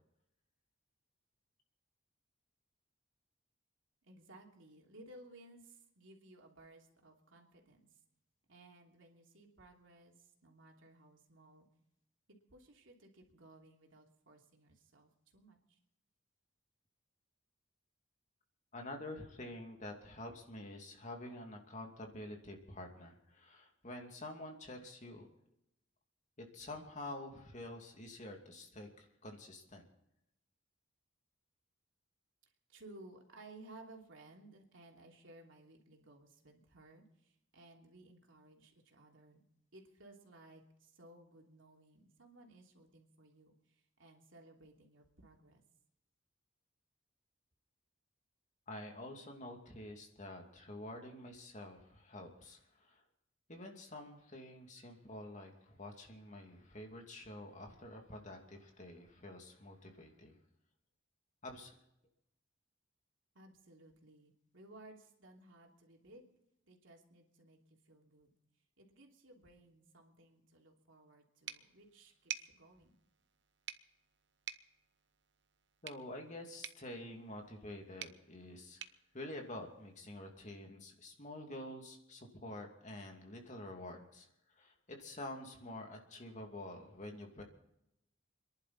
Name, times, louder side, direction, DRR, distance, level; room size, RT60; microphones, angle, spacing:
voice 1, 4.0-8.0 8.5-11.7 12.3-15.8 32.7-39.4 39.7-45.6 63.3-66.3 66.6-68.3 68.8-72.9, right 2 dB, 75° right, 1 dB, 3.1 m, -59 dB
voice 2, 18.7-25.3 26.5-29.8 48.7-53.0 53.5-60.4 61.4-61.8 75.8-78.8 79.1-84.3 84.6-87.4, left 1 dB, 40° left, 3 dB, 2.6 m, -48 dB
sound 1, 71.5-80.1, right 10 dB, 60° right, 0.8 m, -51 dB
29.0 x 11.0 x 4.3 m, 0.83 s
head